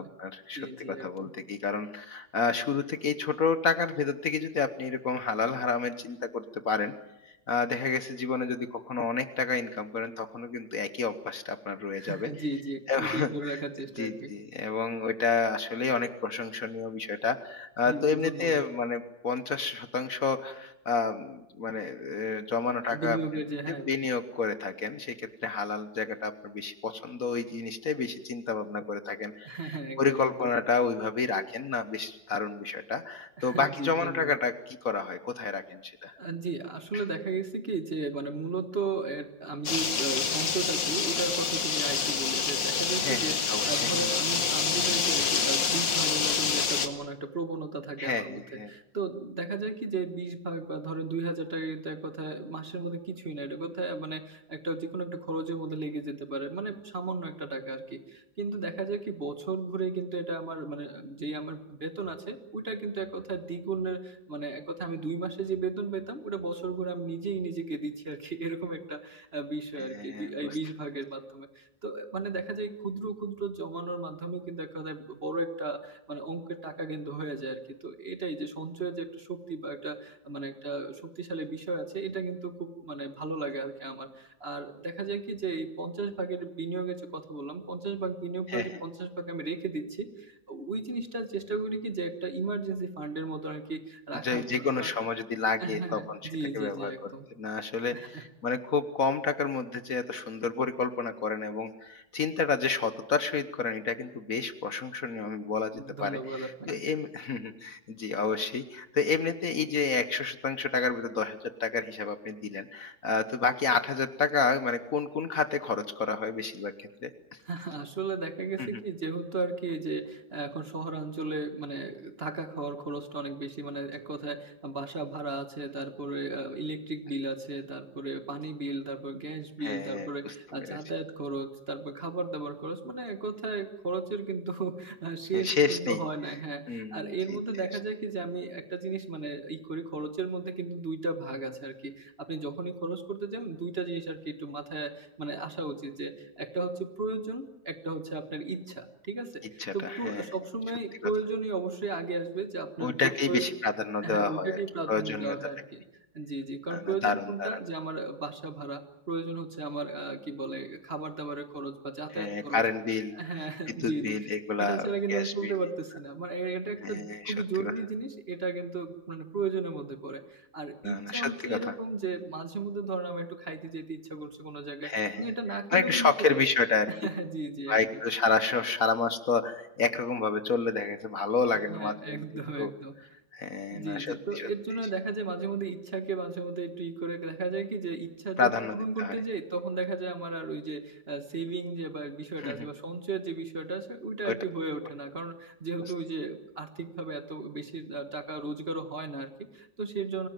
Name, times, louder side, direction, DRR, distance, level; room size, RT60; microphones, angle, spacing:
voice 1, 0.0-6.9 7.2-12.3 12.9-13.6 14.0-23.2 23.7-36.2 43.0-44.0 48.0-48.7 69.8-70.6 88.5-88.7 94.2-97.1 97.4-117.4 118.6-118.8 129.6-130.3 130.7-130.8 135.3-136.0 136.7-137.4 149.6-150.2 151.0-151.1 152.8-154.6 154.9-155.3 156.7-157.6 162.1-165.5 166.8-167.3 167.6-167.7 170.8-171.7 174.8-175.3 175.7-176.9 177.7-182.2 182.6-182.7 183.3-184.5 188.4-189.2 192.4-192.7 194.2-194.4 194.8-194.9, left 5 dB, 50° left, 12 dB, 1.4 m, -30 dB
voice 2, 0.5-1.3 12.0-14.3 17.9-18.6 22.9-23.9 29.4-30.5 33.4-34.4 36.2-48.4 48.7-94.9 95.6-97.3 97.9-98.2 105.8-106.8 117.4-153.5 154.0-155.8 156.1-158.8 159.1-162.6 163.1-164.2 164.6-174.9 175.2-176.4 176.9-178.0 181.7-182.9 183.7-200.3, right 3 dB, 35° right, 8 dB, 1.7 m, -35 dB
sound 1, 39.6-46.9, left 6 dB, 75° left, 2.6 m, -27 dB
26.0 x 18.0 x 9.3 m, 0.90 s
omnidirectional pair, 2.0 m